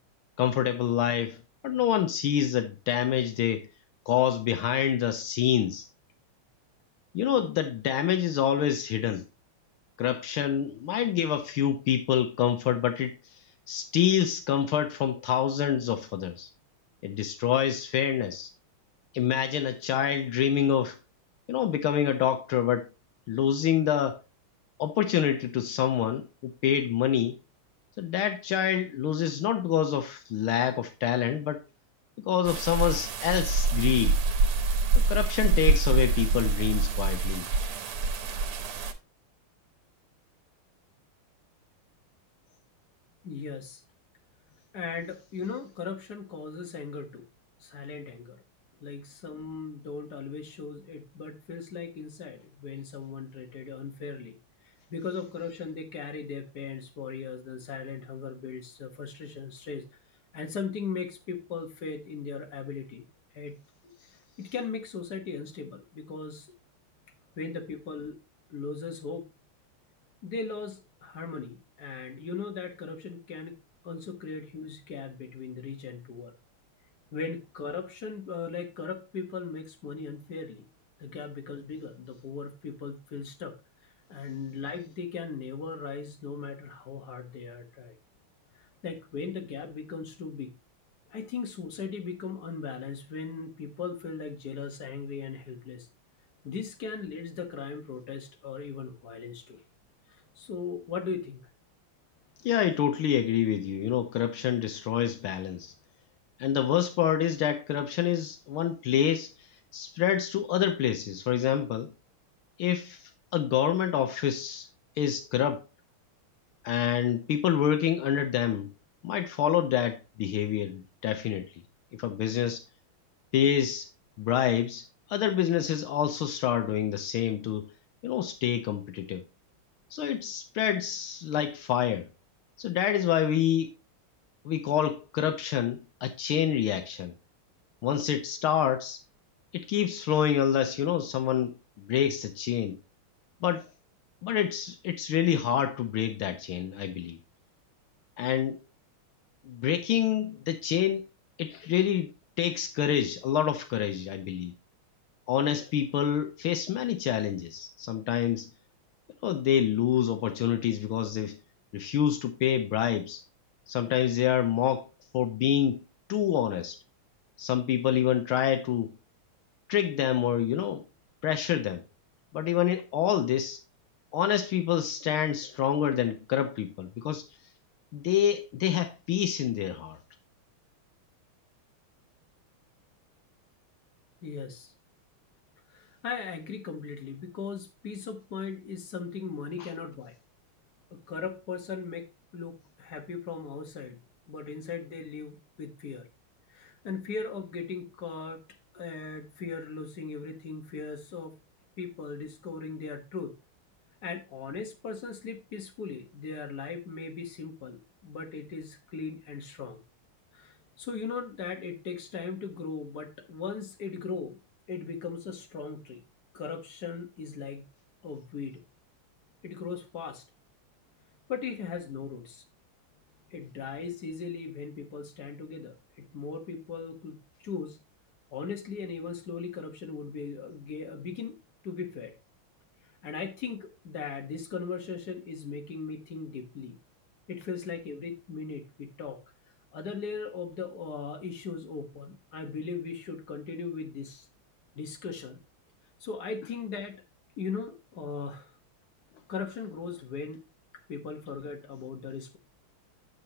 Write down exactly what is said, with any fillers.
comfortable life, but no one sees the damage they cause behind the scenes. You know, the damage is always hidden. Corruption might give a few people comfort, but it steals comfort from thousands of others. It destroys fairness. Imagine a child dreaming of, you know, becoming a doctor, but losing the opportunity to someone who paid money. So that child loses not because of lack of talent, but because of someone else's greed. So corruption takes away people's dreams quietly. Yes. And you know, corruption causes anger too. Silent anger. Like some don't always shows it, but feels like inside when someone treated unfairly. Because of corruption, they carry their pains for years. Then silent hunger builds uh, frustration, stress, and something makes people faith in their ability. It it can make society unstable because when the people loses hope, they lose harmony. And you know that corruption can also create huge gap between the rich and poor. When corruption, uh, like corrupt people makes money unfairly, the gap becomes bigger. The poor people feel stuck and like they can never rise no matter how hard they are trying. Like when the gap becomes too big, I think society become unbalanced when people feel like jealous, angry, and helpless. This can lead the crime, protest, or even violence too. So, what do you think? Yeah, I totally agree with you. You know, corruption destroys balance. And the worst part is that corruption is one place spreads to other places. For example, if a government office is corrupt and people working under them might follow that behavior definitely. If a business pays bribes, other businesses also start doing the same to, you know, stay competitive. So it spreads like fire. So that is why we we call corruption a chain reaction. Once it starts, it keeps flowing unless, you know, someone breaks the chain. But but it's it's really hard to break that chain, I believe. And breaking the chain, it really takes courage, a lot of courage, I believe. Honest people face many challenges. Sometimes, you know, they lose opportunities because they refuse to pay bribes. Sometimes they are mocked for being too honest. Some people even try to trick them or, you know, pressure them. But even in all this, honest people stand stronger than corrupt people because they they have peace in their heart. Yes. I agree completely because peace of mind is something money cannot buy. A corrupt person may look happy from outside, but inside they live with fear. And fear of getting caught, and fear losing everything, fears of people discovering their truth. An honest person sleep peacefully. Their life may be simple, but it is clean and strong. So you know that it takes time to grow, but once it grow, it becomes a strong tree. Corruption is like a weed. It grows fast, but it has no roots. It dies easily when people stand together. If more people could choose honestly and even slowly, corruption would be uh, ge- uh, begin to be fed. And I think that this conversation is making me think deeply. It feels like every minute we talk, other layer of the uh, issues open. I believe we should continue with this discussion. So I think that you know uh, corruption grows when people forget about the responsibility.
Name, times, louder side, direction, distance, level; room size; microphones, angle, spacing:
voice 1, 0.4-1.4 1.6-3.7 4.1-5.8 7.1-9.2 10.0-13.2 13.7-16.5 17.0-18.5 19.1-21.0 21.5-22.9 23.3-24.2 24.8-27.4 28.0-31.6 32.2-34.1 35.0-37.5 102.4-105.7 106.4-109.3 109.7-111.9 112.6-113.0 113.3-114.7 115.0-115.6 116.6-118.7 119.0-121.5 121.9-122.6 123.3-123.9 124.2-127.7 128.0-129.2 129.9-132.1 132.6-133.7 134.4-137.1 137.8-139.0 139.5-142.8 143.4-143.7 144.2-147.2 148.2-148.6 149.5-151.0 151.4-152.1 152.4-154.5 155.3-158.5 159.2-161.4 161.7-163.2 163.7-164.9 165.1-165.8 166.1-166.8 167.4-168.9 169.7-170.8 171.2-171.8 172.3-173.6 174.1-177.2 177.9-180.0, left 10 dB, 80° left, 1.6 m, -27 dB
sound 1, 32.4-38.9, right 3 dB, 85° right, 1.8 m, -25 dB
voice 2, 43.2-43.8 44.7-47.3 47.6-48.4 48.8-54.4 54.6-59.8 60.3-63.1 63.3-63.6 64.0-66.5 67.4-68.2 68.5-69.2 70.2-73.6 73.8-76.3 77.1-80.7 81.0-83.6 84.1-87.9 88.8-90.5 91.1-95.9 96.4-99.6 100.1-101.5 184.2-184.7 185.7-190.2 190.9-192.1 192.3-194.0 194.3-196.1 196.5-198.4 198.7-201.4 201.8-203.4 204.0-209.8 210.3-214.4 214.7-216.0 216.3-217.6 218.0-218.6 219.4-220.2 221.3-222.4 223.3-227.8 228.3-231.4 231.6-232.2 233.0-236.8 237.3-239.2 239.7-244.3 244.7-245.4 246.0-247.0 247.4-248.5 249.3-250.4 250.9-252.4, left 5 dB, 50° left, 1.7 m, -38 dB
9.8 x 7.0 x 2.8 m
omnidirectional pair, 2.4 m